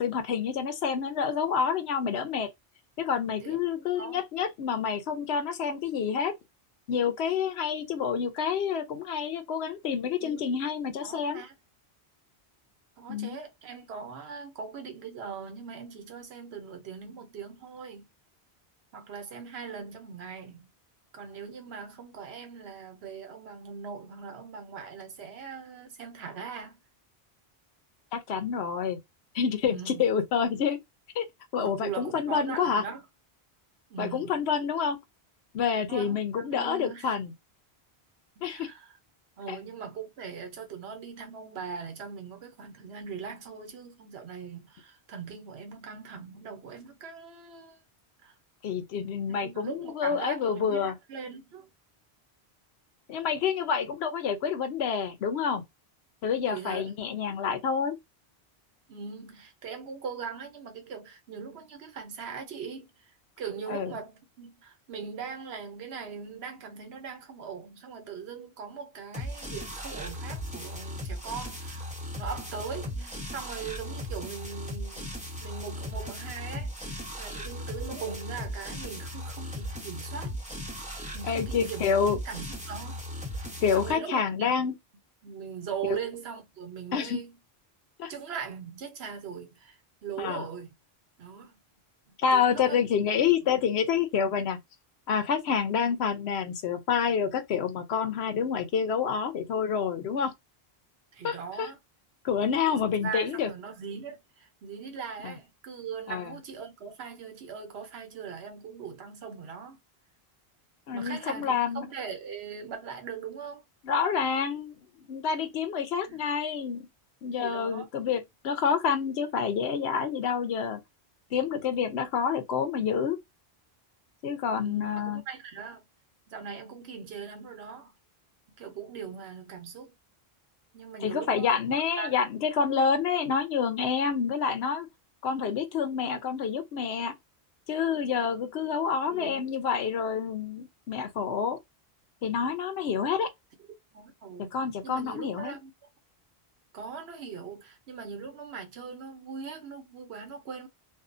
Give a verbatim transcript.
từ hoạt hình cho nó xem nó đỡ gấu ó với nhau, mày đỡ mệt. Chứ còn mày cứ cứ nhất nhất mà mày không cho nó xem cái gì hết. Nhiều cái hay chứ bộ, nhiều cái cũng hay, cố gắng tìm mấy cái chương trình hay mà cho xem. Có ừ. chế, em có có quy định cái giờ nhưng mà em chỉ cho xem từ nửa tiếng đến một tiếng thôi, hoặc là xem hai lần trong một ngày. Còn nếu như mà không có em là về ông bà nội hoặc là ông bà ngoại là sẽ xem thả ga. Chắc chắn rồi. Chịu, ừ. chịu thôi chứ. Ủa phải cũng phân vân quá hả? Đó. Phải ừ. cũng phân vân đúng không? Về thì ừ. mình cũng đỡ được phần. Ừ, nhưng mà cũng phải cho tụi nó đi thăm ông bà để cho mình có cái khoảng thời gian relax thôi, chứ không dạo này thần kinh của em nó căng thẳng, đầu của em nó căng. Thì, thì mày cũng vừa ấy vừa vừa lên. Nhưng mày cứ như vậy cũng đâu có giải quyết được vấn đề đúng không? Thì bây giờ thì phải là... nhẹ nhàng lại thôi. Ừ. Thì em cũng cố gắng ấy, nhưng mà cái kiểu nhiều lúc có như cái phản xạ ấy chị, kiểu nhiều ừ. lúc mà mình đang làm cái này, đang cảm thấy nó đang không ổn, xong rồi tự dưng có một cái điểm không ổn khác của trẻ con nó ập tới, xong rồi giống như kiểu mình mình một cộng một bằng hai ấy, tự dưng tự dưng nó bùng ra cái mình không không kiểm soát. Ê, kiểu kiểu, kiểu khách hàng đang mình dồ kiểu... lên xong rồi mình mới trứng lại, chết cha rồi, lố à. rồi đó. Tao tao thì nghĩ tao thì nghĩ thấy kiểu vậy nè, à, khách hàng đang phàn nàn sửa file rồi các kiểu mà con hai đứa ngoài kia gấu ó thì thôi rồi đúng không? Thì đó cửa nào mà bình tĩnh được. Nó dí đấy, dí đi là ấy. Cứ nằm à. chị ơi có file chưa, chị ơi có file chưa là em cũng đủ tăng sông rồi đó. Mà à, khách hàng làm không thể bật lại được đúng không? Rõ ràng người ta đi kiếm người khác ngay. Giờ cái việc nó khó khăn chứ phải dễ dãi gì đâu, giờ kiếm được cái việc đã khó thì cố mà giữ. Chứ còn uh... đó. Dạo này em cũng kiềm chế lắm rồi đó, kiểu cũng điều hòa được cảm xúc. Nhưng mà thì cứ phải dặn ấy, dặn cái con lớn ấy, nói nhường em, với lại nói con phải biết thương mẹ, con phải giúp mẹ. Chứ giờ cứ, cứ gấu ó với ừ. em như vậy rồi mẹ khổ. Thì nói nó nó hiểu hết ấy. Trẻ con trẻ con nó cũng hiểu hết. Có nó hiểu, nhưng mà nhiều lúc nó mải chơi nó vui á, nó vui quá nó quên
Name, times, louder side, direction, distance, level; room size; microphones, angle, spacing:
voice 1, 0.0-2.5 3.0-6.3 6.9-11.4 13.1-13.4 28.1-29.0 29.3-30.8 31.2-31.3 31.5-32.8 34.0-35.0 35.5-37.3 38.4-38.7 39.5-39.6 48.6-50.9 53.1-55.6 56.2-58.0 63.7-64.0 81.3-82.2 83.6-84.8 85.9-86.0 86.9-87.2 88.0-88.1 90.2-90.5 92.2-94.6 95.1-100.3 101.2-101.7 102.2-103.5 105.2-105.4 106.1-106.3 110.9-111.9 113.8-114.7 115.1-116.9 117.2-120.8 121.3-123.2 124.2-125.2 131.0-134.9 135.2-137.1 137.7-141.6 142.2-143.3 144.5-145.6, left 6 dB, 80° left, 0.9 m, -28 dB
voice 2, 3.4-4.2 10.2-10.4 11.0-11.5 13.0-18.1 18.9-20.7 21.1-26.8 29.6-30.0 31.6-33.0 33.9-34.3 35.9-37.1 38.4-39.0 39.4-47.8 48.2-48.3 49.3-51.7 56.5-56.8 58.9-62.9 63.4-71.9 72.1-80.3 81.1-81.9 82.2-83.1 83.8-84.7 85.2-87.4 88.1-90.7 91.2-91.6 92.1-93.3 101.1-101.8 103.0-109.8 110.9-113.6 116.1-116.3 117.4-117.9 121.3-121.4 124.6-125.8 126.3-127.9 128.6-129.9 130.7-131.6 132.0-132.2 139.1-139.5 143.9-144.5 144.8-145.7 146.7-150.7, right 6 dB, 75° right, 1.0 m, -40 dB
sound 1, 69.1-83.9, left 1 dB, 10° right, 0.8 m, -37 dB
2.7 x 2.3 x 2.4 m
omnidirectional pair, 1.1 m